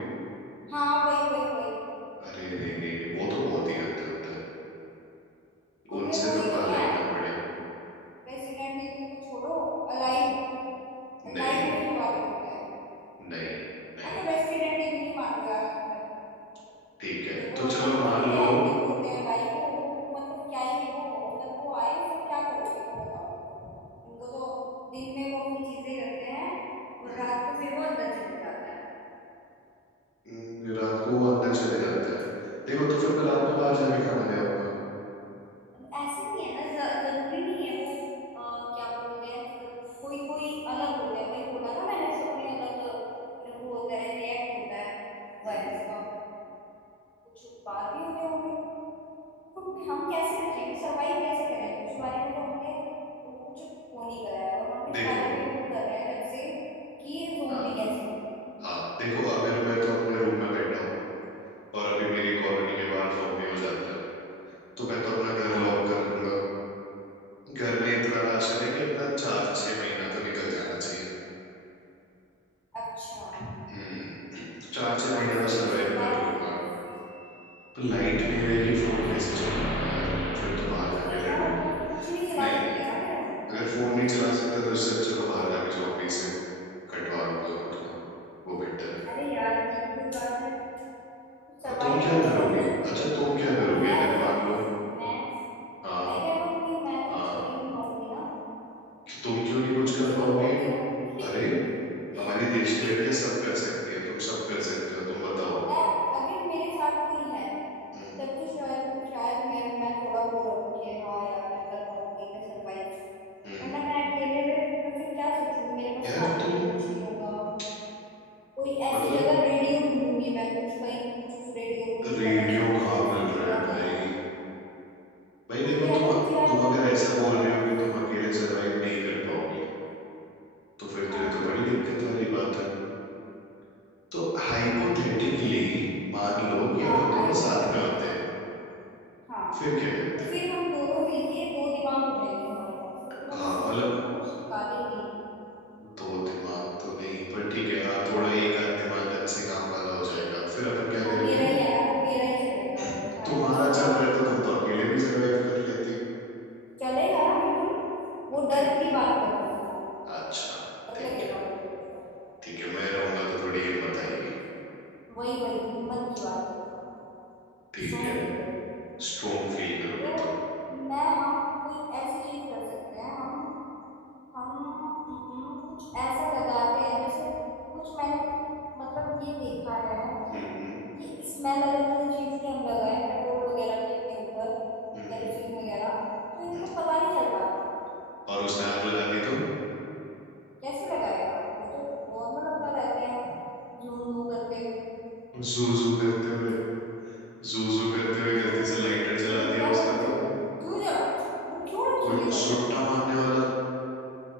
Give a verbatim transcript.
हाँ, वही, वही, वही। अरे रे रे, वो तो बहुत ही गंदे होते हैं। तो फिर उनसे तो वही पाला ही ना पड़े। रेसिडेंट इविल को छोड़ो, अलाइव, अलाइव नहीं, में भी वाले होते हैं। नहीं, हाँ तो नहीं। रेसिडेंट इविल ही मान लो यार तुम फिर। ठीक है, देखो तो वो चलो मान कंपनी लो। एक्टिव होते हैं भाई, वो वो मतलब क्या ही है वो, अगर वो आए फिर क्या करोगे तुम बताओ मेरे को। उनको तो दिन में वो अपनी चीजें करते हैं और हम्म, रात को फिर वो अंदर चले जाते हैं। हम्म, रात को वो अंदर चले जाते हैं। देखो, तो फिर मैं रात में बाहर जाके खाना ले आऊंगा। ऐसे नहीं है ना, ज- जरूरी नहीं है वो। अ, क्या बोलते हैं, मतलब कोई कोई अलग होते हैं, वही बोला ना मैंने, सब में अलग अ, वो होता है, रिएक्ट होता है हम्म, वायरस का। कुछ बाहर भी होते होंगे। तो हम कैसे बचेंगे, सरवाइव कैसे करेंगे, पिछवाड़े में तो हमने कुछ वो नहीं करा है, और हम देखो, पिछवाड़े में वो कर रहे हैं जब से कि हाँ, जोम्बी कैसे होंगे। हाँ, देखो, अगर मैं तो अपने रूम में बैठा हूँ और अभी मेरी कॉलोनी के बाहर ज़ॉम्बी हो जाते हैं, तो मैं तो अपना घर हाँ, लॉक कर लूंगा। घर में इतना राशन है कि अपना चार छह महीना तो निकल जाना चाहिए। अच्छा। हम्म, चार छह हाँ महीने तो फिर भी सरवाइव कर सरवाइव लूंगा। तो लाइट नहीं रहेगी, फोन कैसे चलाऊंगा यार? फिर तो बाहर जाके ले फोन लूंगा। कुछ नहीं चला नहीं, सकते ना फिर हम। अगर फोन नहीं चला सकते तो इससे अच्छा तो बाहर जाके ज़ॉम्बी से कटवा लूंगा खुद को। वो बेटर है। अरे यार ये भी कोई बात है, तो तुम सरवाइव क्या कैसे करोगे? करेंगे। अच्छा, तुम क्या तो करोगे मैं अगर मान लो? मैं हाँ, मैं क्या करूंगी, मैं तो कुछ हाँ, कर ही नहीं पाऊंगी ना। कि तुम क्यों नहीं कुछ कर किसी और को पाओगे? दे दूंगी। अरे, हमारी देश की लड़कियां सब कर सकती है, तुम सब कर सकते हो, तुम बताओ। पता है, अगर मेरे साथ कोई है हम्म, तब तो शायद शायद मैं मैं थोड़ा वो रहूं कि हाँ यार मैं कर पाऊंगी, मैं सरवाइव। हम्म। वरना मैं अकेले में मैं फिर क्या सोचूंगी, मेरे पास यार खाने के लिए तुम, कुछ नहीं होगा। कोई ऐसी मतलब, जगह रेडियो ढूंढूंगी मैं, कुछ कहीं कुछ रेडियो रूम वगैरह रेडियो जहाँ पे कहाँ मिल रहा है पुराने। भाई? भाई देखो, वही है तुम ना कि यार। तुम अगर ऐसा बोल रही हो कि तुम अकेले सरवाइव नहीं कर पाओगी, तो फिर तो ये हाँ, तो बड़ी दिक्कत वाली बात है। तो हाइपोथेटिकली मान लो कि हाँ, अपन दोनों साथ में होते, हाइपोथेटिकली। हाँ, फिर क्या तो करते? फिर हम दोनों मिलके दो दिमाग हो जाएंगे हमारे पास, तो फिर हम हाँ, मतलब, ज़ॉम्बीज़ को निकालेंगे ही। दो दिमाग तो नहीं, पर ठीक है, आ, थोड़ा एक आध दिमाग अच्छे काम वाला हो जाएगा, फिर अपन क्या वो मेरा करेंगे? ही है ना, वो मेरा ही चलेगा, वो तुम्हारा नहीं तुम्हारा चल रहा चलेगा। है तो तुम तो अकेले भी सरवाइव कर लेती। चलेगा ना बिल्कुल, वो डर ठीक। की बात कर रही हूँ मैं। अच्छा, डर ठीक है। लगेगा मेरे को फिर। ठीक है, मैं रहूंगा तो थोड़ी हिम्मत आएगी। वही वही हिम्मत की बात कर रही हूँ मैं। ठीक है, स्ट्रोंग फील करोगे। स्ट्रोंग फील करोगी तो तुम। मैं हम कोई ऐसी चीज कर सकते हैं, हम हम उम, उम, कुछ ऐसा लगाते हैं जैसे, कुछ मैंने मतलब ये देखा है कि हम्म, कि स्मेल अगर किसी चीज की हम लगाएं पेट्रोल वगैरह की अपने ऊपर, हम्म, हम्म, केरोसिन वगैरह, तो हम्म। इनको पता नहीं चल पाता। और उसने आग लगा दी तो? कैसे लगाएगा, वो तो नॉर्मल अपना रहते हैं जू जू करते हुए। जू जू करते हुए? जू जू करते हुए क्यों, गलती से लाइटर जला क्यों दिया क्या उसने पता तो? चलेगा, क्यों जला, वो क्यों कोई रखेंगे भाई। सुट्टा मारने वाला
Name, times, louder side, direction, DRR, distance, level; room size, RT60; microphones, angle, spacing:
voice 1, 0.7-1.8 5.9-6.9 8.2-9.0 9.3-10.4 11.2-12.6 14.0-16.0 17.3-23.6 24.0-24.5 24.9-26.5 27.0-28.8 33.3-33.5 35.7-38.0 38.3-39.8 40.0-43.0 43.4-44.9 45.4-46.0 47.4-48.6 49.6-52.8 53.2-56.5 57.0-58.2 65.5-65.7 72.7-73.4 75.1-76.2 81.0-83.3 89.1-90.5 91.6-92.5 92.9-94.2 94.8-95.3 96.0-98.3 100.0-100.8 101.2-101.4 102.1-102.3 102.6-102.9 105.7-107.5 108.2-112.9 113.6-117.5 118.6-122.6 122.9-124.0 125.6-127.6 131.1-131.4 135.2-135.5 136.8-137.7 139.3-139.6 140.3-143.7 144.0-145.2 151.0-154.1 156.8-157.7 158.3-159.8 160.9-162.0 165.1-167.0 167.9-168.7 170.0-170.3 170.7-172.6 172.9-173.5 174.3-177.3 177.7-178.3 178.7-180.5 181.0-184.6 185.1-186.0 186.4-187.7 190.6-193.2 193.7-194.8 196.3-196.4 198.4-198.7 199.2-200.4 200.6-201.1 201.5-202.4 202.8-203.1, left 1 dB, 10° left, -9 dB, 0.4 m, -30 dB
voice 2, 2.2-4.4 5.9-7.3 10.1-10.2 11.2-11.7 13.2-13.6 13.9-14.2 17.0-18.6 27.0-27.2 30.2-32.2 32.7-34.7 45.4-45.8 49.8-49.9 54.9-55.2 57.5-57.7 58.6-60.9 61.7-64.0 64.8-66.4 67.5-71.1 73.7-74.4 74.7-76.5 77.7-81.5 82.3-82.7 83.5-86.3 86.9-87.9 88.4-89.0 91.6-94.6 95.8-96.1 97.1-97.4 99.1-100.5 101.2-101.5 102.2-105.6 107.9-108.2 113.4-113.8 116.0-116.7 118.9-119.2 122.0-124.1 125.5-126.1 126.5-129.6 130.8-132.7 134.1-135.9 136.1-138.1 139.5-140.3 143.1-143.9 145.8-151.4 152.8-152.9 153.2-156.0 158.6-158.7 160.1-160.6 160.9-161.3 162.4-164.3 167.7-168.2 169.0-170.3 180.3-180.8 184.9-185.3 186.5-186.7 188.3-189.4 195.3-196.6 197.4-200.2 202.0-203.4, equal, 65° left, -8 dB, 0.7 m, -28 dB
sound 1, 76.9-77.5 77.8-82.2, equal, 25° left, 0.8 m, -32 dB
2.4 x 2.1 x 2.7 m, 2.7 s
head